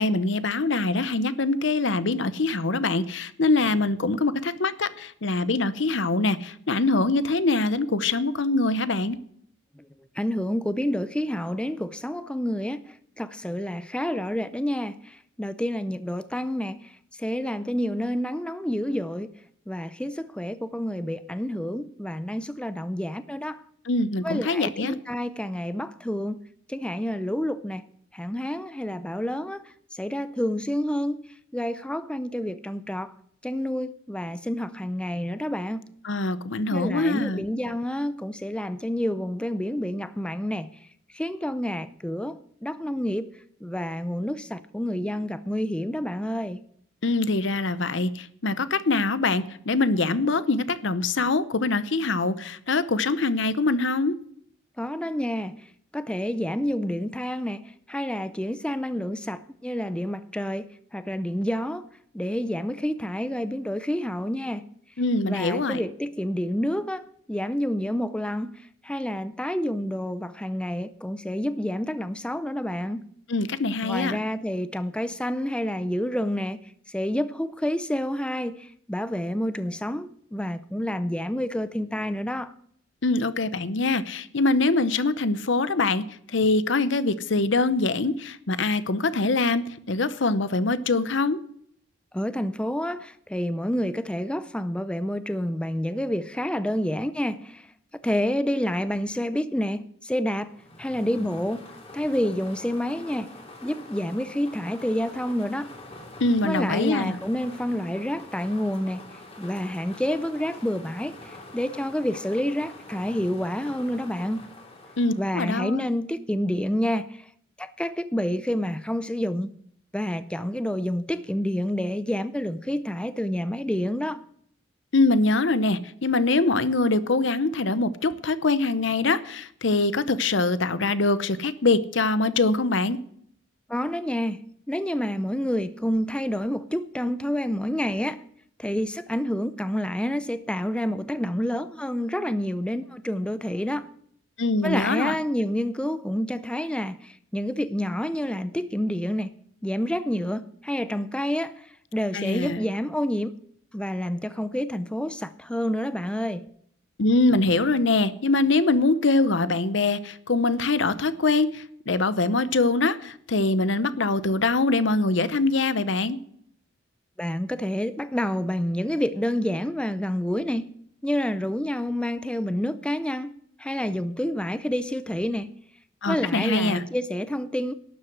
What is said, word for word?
Mình nghe báo đài đó hay nhắc đến cái là biến đổi khí hậu đó bạn, nên là mình cũng có một cái thắc mắc á, là biến đổi khí hậu nè, nó ảnh hưởng như thế nào đến cuộc sống của con người hả bạn? Ảnh hưởng của biến đổi khí hậu đến cuộc sống của con người á, thật sự là khá rõ rệt đó nha. Đầu tiên là nhiệt độ tăng nè, sẽ làm cho nhiều nơi nắng nóng dữ dội và khiến sức khỏe của con người bị ảnh hưởng và năng suất lao động giảm nữa đó. Ừm, mình Với cũng thấy lại vậy á. thiên tai càng ngày bất thường, chẳng hạn như là lũ lụt nè, hạn hán hay là bão lớn á, xảy ra thường xuyên hơn, gây khó khăn cho việc trồng trọt, chăn nuôi và sinh hoạt hàng ngày nữa đó bạn. Ờ, cũng ảnh Với hưởng quá lại nước ha. biển dâng á, cũng sẽ làm cho nhiều vùng ven biển bị ngập mặn nè, khiến cho nhà cửa, đất nông nghiệp và nguồn nước sạch của người dân gặp nguy hiểm đó bạn ơi. Ừm, thì ra là vậy. Mà có cách nào á bạn để mình giảm bớt những cái tác động xấu của biến đổi khí hậu đối với cuộc sống hàng ngày của mình không? Có đó nha, có thể giảm dùng điện than nè, hay là chuyển sang năng lượng sạch như là điện mặt trời hoặc là điện gió để giảm cái khí thải gây biến đổi khí hậu nha. Ừm, mình hiểu Và cái rồi. việc tiết kiệm điện nước á, giảm dùng nhựa một lần hay là tái dùng đồ vật hàng ngày cũng sẽ giúp giảm tác động xấu nữa đó bạn. Ừm, cách này hay Ngoài á. ra thì trồng cây xanh hay là giữ rừng nè sẽ giúp hút khí xê o hai, bảo vệ môi trường sống và cũng làm giảm nguy cơ thiên tai nữa đó. Ừm, ô bạn nha. Nhưng mà nếu mình sống ở thành phố đó bạn, thì có những cái việc gì đơn giản mà ai cũng có thể làm để góp phần bảo vệ môi trường không? Ở thành phố á, thì mỗi người có thể góp phần bảo vệ môi trường bằng những cái việc khá là đơn giản nha. Có thể đi lại bằng xe buýt nè, xe đạp hay là đi bộ thay vì dùng xe máy nha, giúp giảm cái khí thải từ giao thông nữa đó. Ừm, mình Với đồng lại ý là à. cũng nên phân loại rác tại nguồn nè và hạn chế vứt rác bừa bãi để cho cái việc xử lý rác thải hiệu quả hơn nữa đó bạn. Ừm, đúng Và rồi hãy đó. nên tiết kiệm điện nha, tắt các thiết bị khi mà không sử dụng và chọn cái đồ dùng tiết kiệm điện để giảm cái lượng khí thải từ nhà máy điện đó. Ừm, mình nhớ rồi nè. Nhưng mà nếu mỗi người đều cố gắng thay đổi một chút thói quen hàng ngày đó, thì có thực sự tạo ra được sự khác biệt cho môi trường không bạn? Có đó nha, nếu như mà mỗi người cùng thay đổi một chút trong thói quen mỗi ngày á, thì sức ảnh hưởng cộng lại nó sẽ tạo ra một tác động lớn hơn rất là nhiều đến môi trường đô thị đó. Ừm, Với mình nhớ lại rồi. á, nhiều nghiên cứu cũng cho thấy là những cái việc nhỏ như là tiết kiệm điện này, giảm rác nhựa hay là trồng cây á, đều sẽ giúp À. giảm ô nhiễm và làm cho không khí thành phố sạch hơn nữa đó bạn ơi. Ừm, mình hiểu rồi nè, nhưng mà nếu mình muốn kêu gọi bạn bè cùng mình thay đổi thói quen để bảo vệ môi trường đó, thì mình nên bắt đầu từ đâu để mọi người dễ tham gia vậy bạn? Bạn có thể bắt đầu bằng những cái việc đơn giản và gần gũi này, như là rủ nhau mang theo bình nước cá nhân hay là dùng túi vải khi đi siêu thị này. Ờ, Với cách này lại hay là à. chia sẻ thông tin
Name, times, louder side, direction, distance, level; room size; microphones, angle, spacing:
voice 1, 0.0-9.2 23.9-24.9 36.0-37.4 47.0-54.2 65.0-65.8 73.3-74.2 83.0-91.4 106.2-107.2 115.0-115.8 124.9-133.0 144.4-145.2 152.1-152.6 157.0-166.2 176.0-176.8, left 3 dB, 65° left, 0.8 m, -23 dB
voice 2, 10.2-16.9 17.2-19.3 19.7-23.6 24.2-26.4 26.7-27.8 28.1-33.1 33.4-35.9 36.7-40.7 41.1-43.3 43.6-46.6 54.8-55.7 55.9-61.9 62.1-64.7 65.2-73.1 73.8-82.5 92.1-97.7 98.0-100.5 100.8-101.7 101.9-103.3 103.6-105.7 106.4-109.0 109.4-114.4 115.1-117.3 117.6-119.6 119.9-124.2 133.7-138.2 138.6-143.9 144.6-149.4 149.6-153.4 153.7-156.5 167.2-170.7 171.0-175.5 176.1-177.7, equal, 5° left, 0.5 m, -28 dB
sound 1, 100.4-115.9, left 2 dB, 30° left, 2.9 m, -45 dB
12.0 x 7.7 x 7.9 m
head